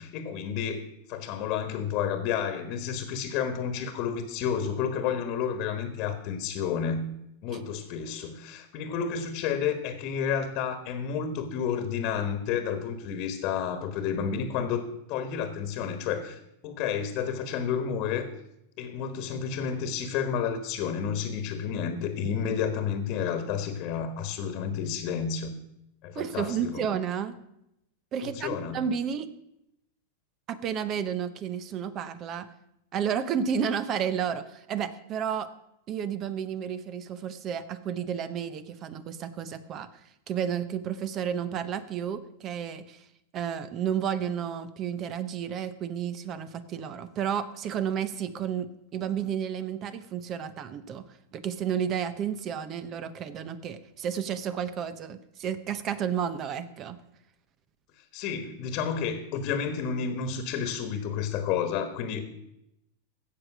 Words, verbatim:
e quindi facciamolo anche un po' arrabbiare, nel senso che si crea un po' un circolo vizioso, quello che vogliono loro veramente è attenzione, molto spesso. Quindi quello che succede è che in realtà è molto più ordinante dal punto di vista proprio dei bambini quando togli l'attenzione, cioè, ok, state facendo rumore e molto semplicemente si ferma la lezione, non si dice più niente e immediatamente in realtà si crea assolutamente il silenzio. È Questo fantastico. funziona? Perché tanti Funziona. bambini appena vedono che nessuno parla, allora continuano a fare il loro. E beh, però io di bambini mi riferisco forse a quelli delle medie che fanno questa cosa qua, che vedono che il professore non parla più, che eh, non vogliono più interagire e quindi si fanno i fatti loro. Però secondo me sì, con i bambini delle elementari funziona tanto, perché se non gli dai attenzione, loro credono che sia successo qualcosa, sia cascato il mondo, ecco. Sì, diciamo che ovviamente non, non succede subito questa cosa, quindi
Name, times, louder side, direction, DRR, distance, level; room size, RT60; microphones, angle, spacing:
voice 1, 0.0-7.1 7.4-16.4 16.6-18.3 18.8-25.5 26.0-26.8 28.2-28.8 58.1-62.2, left 7 dB, 40° left, 9 dB, 1.4 m, -30 dB
voice 2, 26.1-27.3 28.1-29.3 30.5-32.5 32.9-35.5 35.9-39.9 40.3-43.0 43.3-51.1 51.3-57.0, right 8 dB, 30° right, 14 dB, 0.8 m, -31 dB
16.0 x 6.7 x 6.1 m, 0.82 s
supercardioid pair, 150°, 0 cm